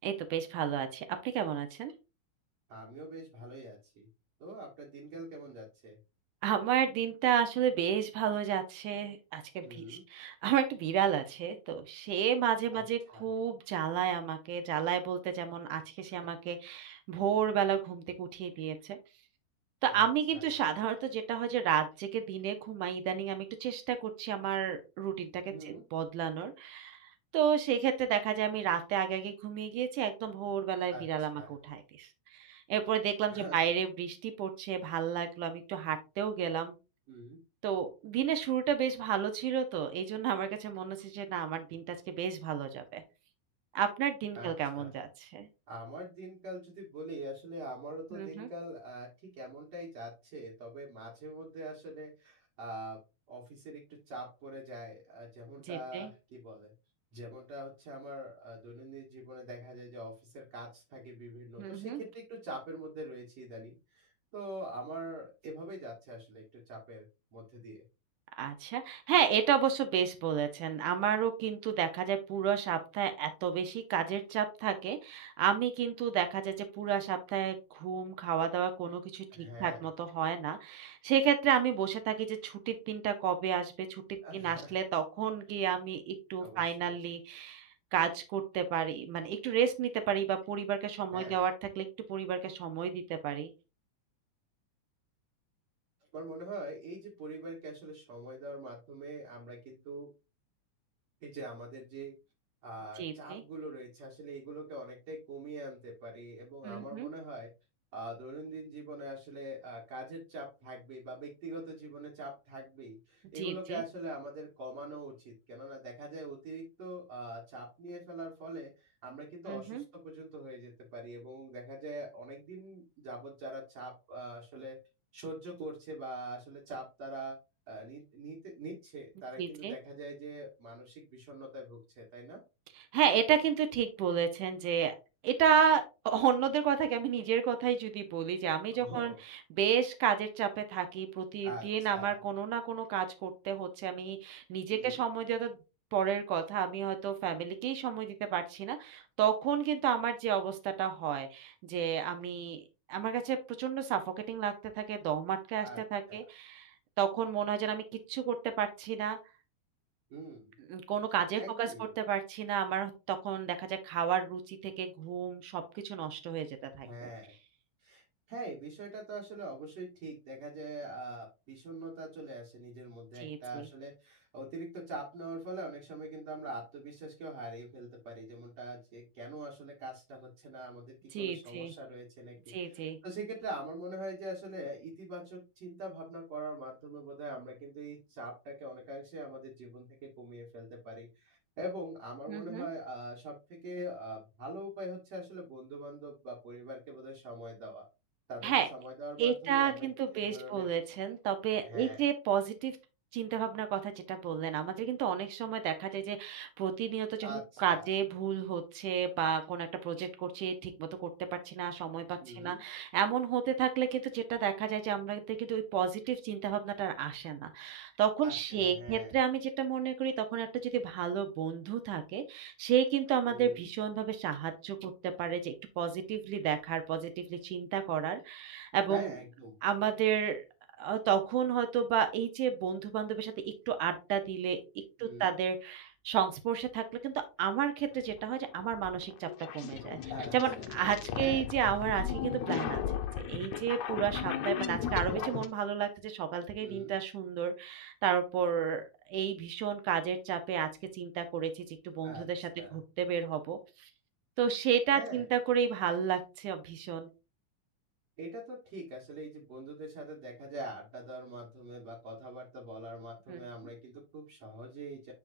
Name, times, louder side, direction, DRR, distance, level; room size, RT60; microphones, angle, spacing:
voice 1, 0.0-1.9 6.4-19.0 19.8-27.0 27.3-36.7 37.6-43.0 43.8-45.5 48.1-48.5 55.7-56.1 61.6-62.0 68.4-84.0 84.3-93.5 103.0-103.4 106.6-107.1 113.4-113.8 119.5-119.8 129.4-129.7 132.9-134.9 135.2-145.6 145.9-152.6 152.9-156.7 157.0-157.8 158.1-159.2 160.7-161.7 162.0-166.9 173.2-173.7 181.1-181.7 182.5-183.0 192.3-192.7 198.4-198.7 199.2-202.8 203.1-229.1 229.6-230.4 230.8-233.3 233.7-234.6 235.0-239.3 239.5-242.8 243.3-248.8 249.1-253.6 254.4-257.1 263.3-263.5, right 9 dB, 80° right, 8 dB, 2.5 m, -32 dB
voice 2, 2.7-4.1 4.4-6.0 9.6-10.0 12.7-12.8 13.1-13.3 16.2-16.3 19.9-20.1 20.3-20.4 25.5-25.8 30.9-31.0 31.3-31.5 33.3-33.7 37.1-37.4 44.4-44.9 45.7-53.0 53.3-53.8 54.1-56.7 57.1-67.1 67.3-67.8 79.3-79.9 84.2-84.8 86.4-87.0 91.1-91.4 96.1-100.1 101.2-102.1 102.6-107.5 107.9-124.8 125.1-127.4 127.7-132.4 138.7-139.2 141.4-141.6 141.9-142.1 144.7-145.0 155.6-155.8 156.1-156.2 160.1-160.5 161.4-161.9 166.8-167.3 167.8-197.9 198.3-200.7 201.5-202.0 207.2-207.9 212.2-212.6 218.2-219.1 223.3-223.7 228.9-229.6 235.0-235.3 240.1-240.3 240.6-240.7 241.2-241.5 246.6-246.9 252.0-252.8 254.9-255.2 258.2-265.1, right 1 dB, 60° right, -2 dB, 2.5 m, -44 dB
sound 1, 238.0-245.5, left 10 dB, 75° left, 2.1 m, -36 dB
10.5 x 4.2 x 2.6 m, 0.28 s
omnidirectional pair, 3.5 m